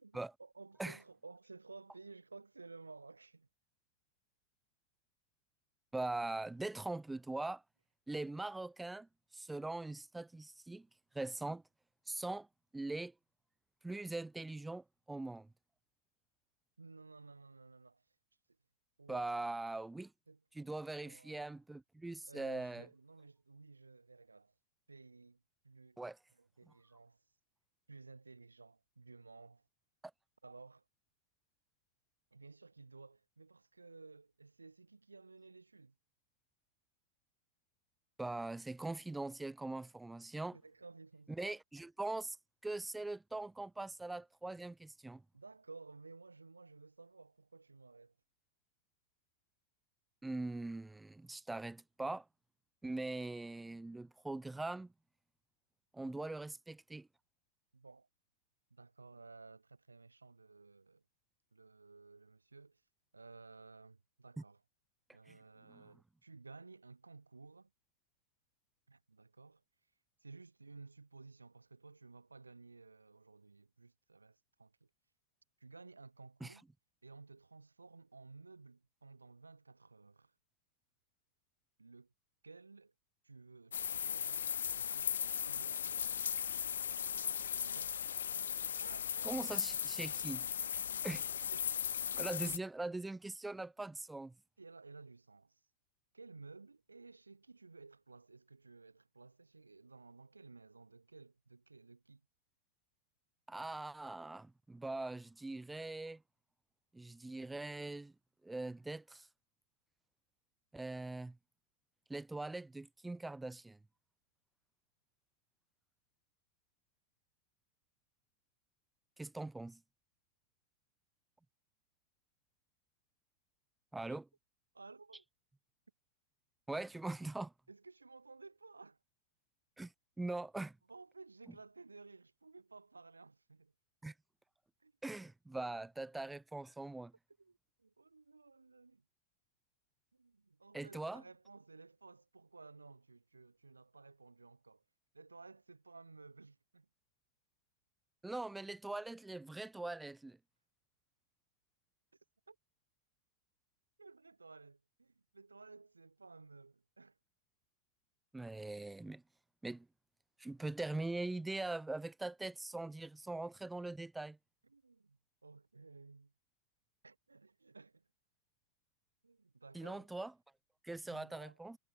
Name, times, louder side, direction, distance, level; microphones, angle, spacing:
voice 1, 0.0-3.5 16.8-18.0 19.0-19.3 20.3-21.6 22.2-24.5 24.9-26.0 26.3-27.2 27.9-29.6 30.4-30.8 32.3-35.9 40.5-41.3 45.3-48.1 56.0-56.3 57.7-58.1 58.7-61.0 61.5-62.8 63.1-64.6 65.1-67.7 68.9-69.6 70.2-74.9 75.6-76.6 77.0-80.3 81.8-82.1 82.4-82.9 83.2-86.4 87.5-88.0 88.8-89.4 91.4-92.7 94.6-95.6 96.1-102.2 124.1-124.2 124.7-125.2 127.7-129.0 130.9-133.7 134.8-134.9 135.7-135.8 137.4-139.0 140.1-144.8 145.1-146.9 152.5-152.6 154.0-157.2 162.8-162.9 164.6-166.3 167.0-168.1 169.2-170.1 171.1-171.6, right 3 dB, 80° right, 3.1 m, -56 dB
voice 2, 5.9-7.6 8.1-10.9 11.1-11.6 12.1-12.5 12.7-13.1 13.8-15.5 19.1-20.1 20.5-22.8 26.0-26.2 38.2-40.6 41.4-42.4 42.6-45.2 50.2-52.2 52.8-54.9 55.9-57.1 65.3-65.4 65.7-65.8 76.4-76.5 89.2-90.5 91.0-91.3 92.1-94.3 103.5-106.2 106.9-108.1 108.4-109.3 110.7-111.4 112.1-113.8 119.2-119.8 123.9-124.3 126.7-127.5 129.8-129.9 130.2-130.8 134.0-134.1 135.0-137.1 140.7-141.2 148.2-150.4 158.3-159.2 159.6-159.9 160.4-164.4 169.7-170.3 170.8-171.8, right 2 dB, 5° right, 1.4 m, -42 dB
sound 1, 83.7-92.6, left 8 dB, 65° left, 0.4 m, -37 dB
figure-of-eight pair, 90°, 0 cm